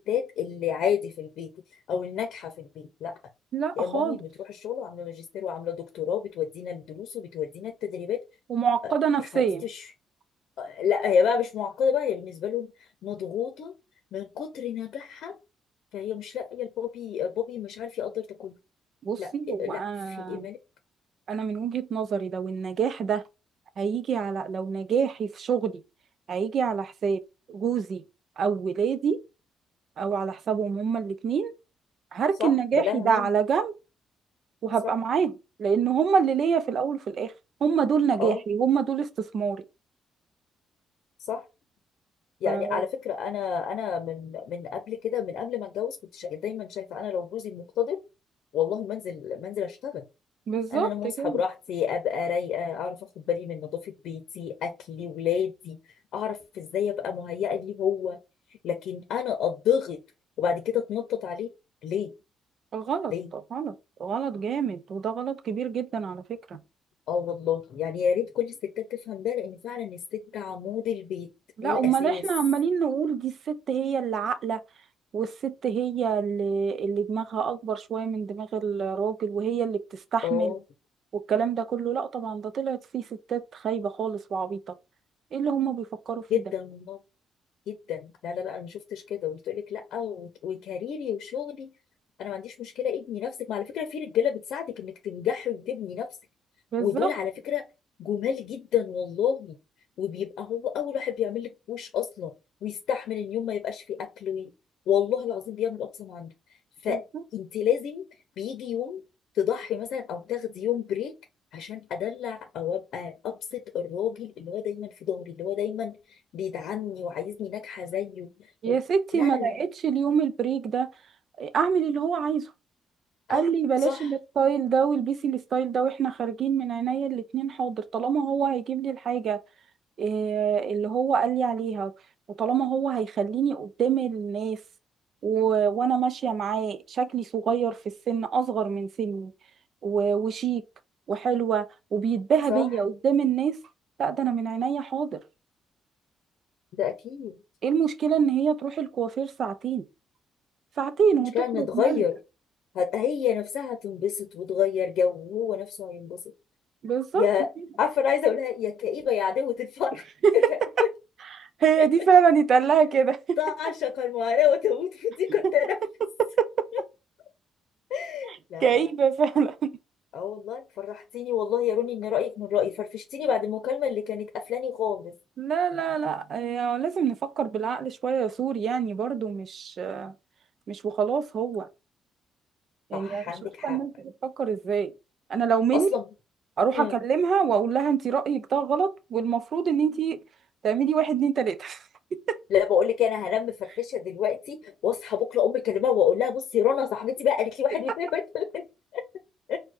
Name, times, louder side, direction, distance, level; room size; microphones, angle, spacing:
voice 1, 0.1-1.5 1.9-3.1 3.8-8.2 8.8-8.9 9.3-9.9 10.6-12.7 13.0-13.7 14.1-15.3 15.9-18.6 19.2-20.6 32.4-32.5 32.8-33.3 34.8-34.9 38.2-38.4 41.2-41.4 42.4-48.0 48.5-50.0 50.7-55.8 56.1-58.2 58.6-60.0 60.4-61.5 61.8-62.1 63.1-63.3 67.1-71.3 71.6-72.2 80.2-80.6 86.3-87.0 87.7-91.7 92.2-96.1 96.8-97.6 98.0-99.6 100.0-102.3 102.6-104.5 104.9-106.3 106.8-107.0 107.3-108.0 108.4-109.0 109.3-111.1 111.5-118.3 118.7-118.8 119.1-119.5 123.3-123.5 123.8-124.1 142.5-142.7 146.7-147.4 151.2-152.2 152.7-156.2 157.1-157.5 157.8-160.0 160.3-160.9 161.8-161.9 163.4-165.8 166.7-166.8 167.9-168.9 170.1-175.1 182.9-183.8 185.7-186.0 186.7-187.0 192.5-198.6 198.9-199.0 199.5-199.6, left 8 dB, 75° left, 0.6 m, -29 dB
voice 2, 3.5-4.2 8.5-9.7 19.0-20.5 21.3-23.2 23.8-25.8 26.3-27.2 27.5-28.0 28.4-29.2 30.0-31.5 32.1-33.7 34.6-35.3 35.6-37.3 37.6-39.6 42.5-42.8 50.5-51.4 62.7-63.7 64.0-66.6 71.6-74.6 75.1-80.5 81.1-84.7 85.3-86.4 96.7-97.1 106.9-107.2 118.6-120.9 121.4-122.5 123.3-129.4 130.0-131.9 132.4-134.6 135.2-137.8 138.1-139.3 139.8-140.6 141.1-141.7 141.9-143.6 144.0-145.2 147.6-149.9 150.8-152.0 156.8-157.3 160.2-160.3 161.3-163.4 166.2-166.5 168.3-169.7 175.4-180.1 180.7-181.7 182.9-184.9 185.3-185.9 186.6-190.2 190.6-191.8 192.3-192.4, right 7 dB, 60° right, 0.6 m, -26 dB
4.5 x 2.2 x 4.4 m
cardioid pair, 90°, 0 cm